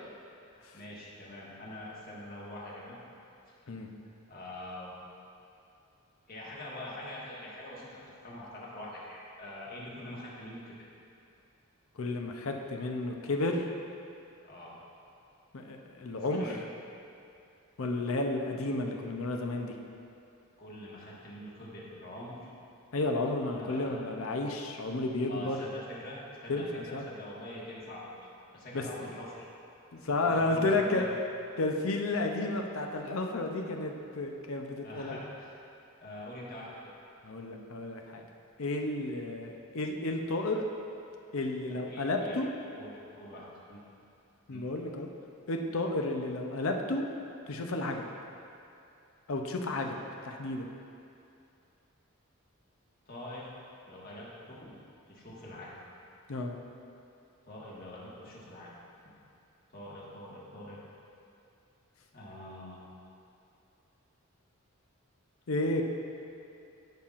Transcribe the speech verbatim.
ماشي تمام. انا استنى انا واحده كده. مم. آه هي حاجه ولا حاجه حاجه بسيطه تفهمها هتعرف لوحدك. آه ايه اللي كل ما خدت منه كده؟ كل ما خدت منه كبر. اه العمر ولا اللي هي القديمة اللي كنا بنقولها زمان دي؟ كل ما خدت منه كبر العمر. أيوة العمر، ما كل ما ببقى عايش عمري اه بيكبر. استنى الفكره استنى تنفع الفكره صح؟ استنى والله تنفع. بس هي كانت بس عاوزه الحفره. صح، أنا قلت لك كان كان في القديمة بتاعت الحفرة دي كانت كانت بتتقال. آه، قول انت واحد. هقول لك هقول لك حاجة. إيه ال- إيه ال- إيه الطائر اللي لو ايه قلبته، قول قول واحد. مم. بقول لك أهو، إيه الطائر اللي لو قلبته تشوف العجب أو تشوف عجب تحديدا؟ طائر لو قلبته تشوف العجب. اه طائر لو قلبته تشوف العجب. طائر طائر طائر. آه. إيه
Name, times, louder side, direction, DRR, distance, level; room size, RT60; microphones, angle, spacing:
voice 1, 0.7-3.0 4.3-5.0 6.3-10.7 14.4-14.8 16.2-16.6 20.6-22.5 23.6-24.1 25.3-28.1 28.5-29.4 30.1-31.0 34.8-35.5 36.0-37.0 37.4-37.6 41.7-42.4 42.8-43.8 44.5-44.6 53.1-53.5 53.9-54.8 55.1-55.8 57.5-58.7 59.0-59.2 59.7-60.8 62.1-62.8, left 1 dB, 45° left, -5 dB, 1.5 m, -44 dB
voice 2, 12.0-13.7 15.5-16.5 17.8-19.7 22.9-25.6 26.5-27.0 28.7-28.8 29.9-31.1 31.6-35.2 37.2-38.2 38.6-40.6 41.3-42.5 44.5-45.1 45.5-47.1 47.5-48.0 49.3-50.0 50.2-50.7 56.3-56.6 65.5-65.8, left 2 dB, 70° left, 2 dB, 0.6 m, -32 dB
13.0 x 5.6 x 2.5 m, 2.7 s
head